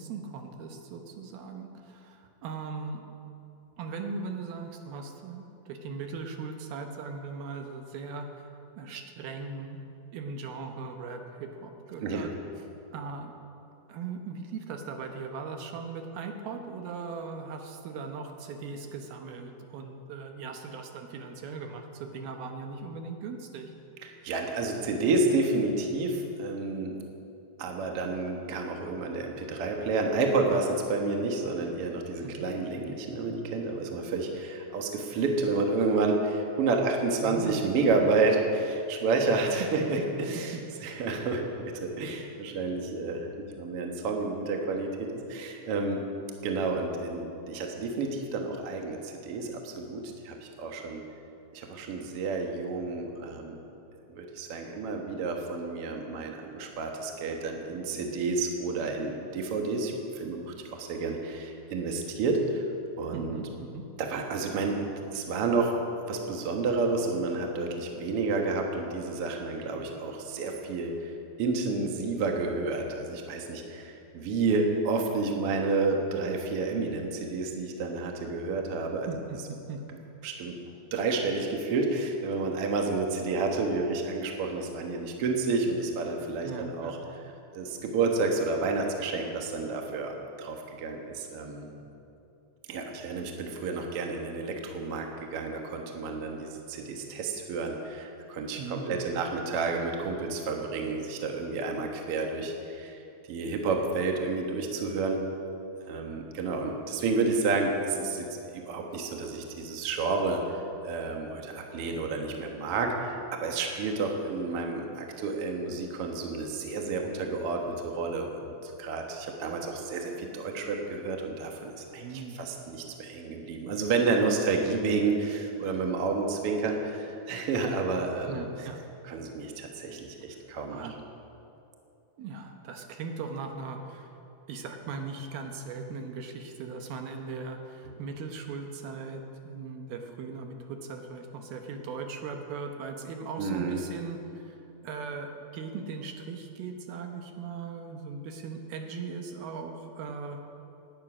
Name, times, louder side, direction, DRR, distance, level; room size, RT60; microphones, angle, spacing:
voice 1, 0.0-3.0 3.8-9.8 10.1-12.3 12.9-13.3 13.9-23.7 32.2-32.5 37.2-37.7 39.6-39.9 40.5-40.9 63.1-63.8 79.1-79.8 86.4-87.0 98.6-99.1 122.0-122.4 128.3-128.8 130.5-130.9 132.2-134.1 134.5-150.4, right 4 dB, 80° right, 4 dB, 2.9 m, -39 dB
voice 2, 24.0-27.0 27.6-40.6 40.8-44.9 45.3-46.0 46.4-51.0 51.5-53.6 54.1-62.6 63.0-63.4 64.0-65.7 66.1-79.1 80.2-80.6 80.9-87.0 87.5-91.7 92.7-103.0 103.3-105.2 105.9-108.3 108.5-122.0 122.4-128.7 129.0-130.8 143.4-143.8, right 3 dB, 55° right, 2 dB, 1.6 m, -30 dB
18.5 x 9.4 x 6.1 m, 2.8 s
omnidirectional pair, 4.4 m